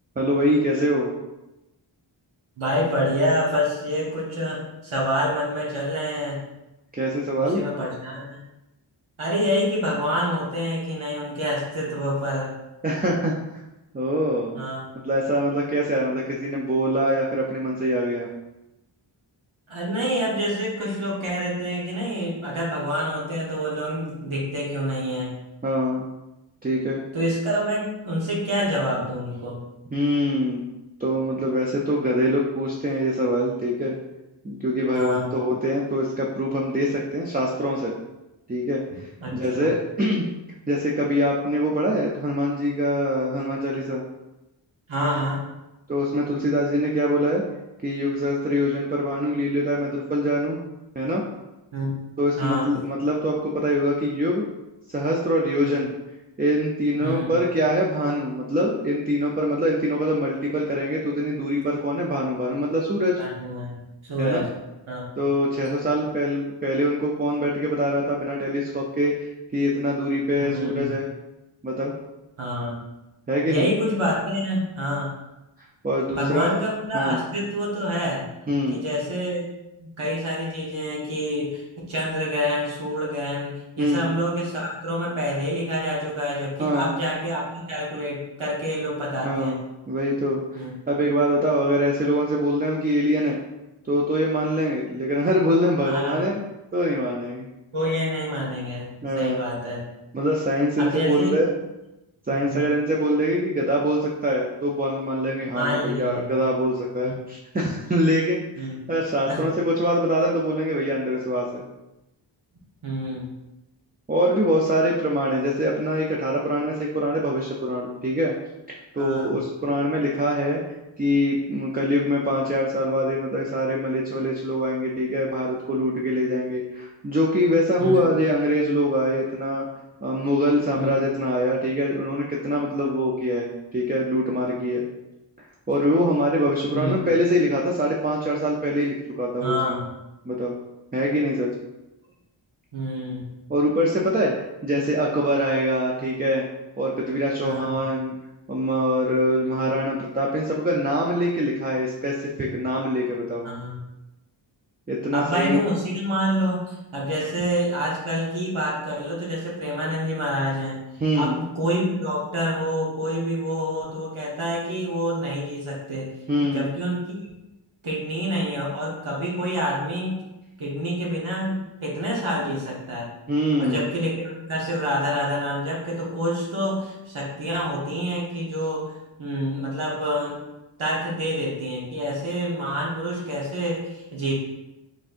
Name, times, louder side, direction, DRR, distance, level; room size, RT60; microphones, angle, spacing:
voice 1, 0.2-1.1 6.9-7.6 12.8-13.6 13.9-14.5 15.0-18.3 25.6-26.0 26.6-27.0 29.9-30.6 31.0-34.0 34.4-37.9 38.5-40.3 40.7-44.0 45.9-47.4 47.8-50.6 51.0-51.2 52.2-54.4 54.9-55.9 56.4-63.2 64.2-64.4 65.2-71.1 71.6-71.9 73.3-73.7 75.8-76.6 76.9-77.2 78.5-78.8 83.8-84.1 86.6-87.0 89.2-89.6 89.9-93.4 93.9-96.4 96.7-97.5 99.0-99.4 100.1-101.5 102.3-111.6 114.1-118.3 118.9-120.6 121.0-129.6 130.0-134.9 135.7-139.7 140.2-140.6 140.9-141.5 143.5-144.4 144.6-146.4 146.8-148.2 148.5-153.5 154.9-155.6 157.2-157.3 161.0-161.4 166.3-166.7 173.3-173.9, equal, 20° right, -2 dB, 0.5 m, -24 dB
voice 2, 2.6-6.4 7.4-8.4 9.2-12.5 14.5-14.9 19.7-25.3 27.1-29.6 34.9-35.3 39.2-39.7 44.9-45.4 51.7-51.9 52.4-52.7 55.6-55.8 57.0-57.3 63.2-64.5 64.9-65.0 70.4-70.9 72.4-72.8 73.5-75.1 76.1-78.3 78.7-79.4 79.8-89.6 90.6-90.7 95.8-96.2 97.7-99.8 100.8-101.3 102.4-102.7 105.5-106.2 107.0-107.1 108.6-108.7 109.3-109.4 112.8-113.3 119.0-119.3 127.8-128.0 130.7-130.9 136.7-137.0 139.4-139.8 142.7-143.2 147.4-147.8 153.4-153.8 155.1-160.8 161.2-166.1 166.4-167.3 167.8-170.2 170.6-173.1 173.6-180.4 180.8-184.3, equal, 75° right, -4 dB, 1.0 m, -27 dB
4.1 x 3.5 x 2.5 m, 0.97 s
cardioid pair, 40°, 48 cm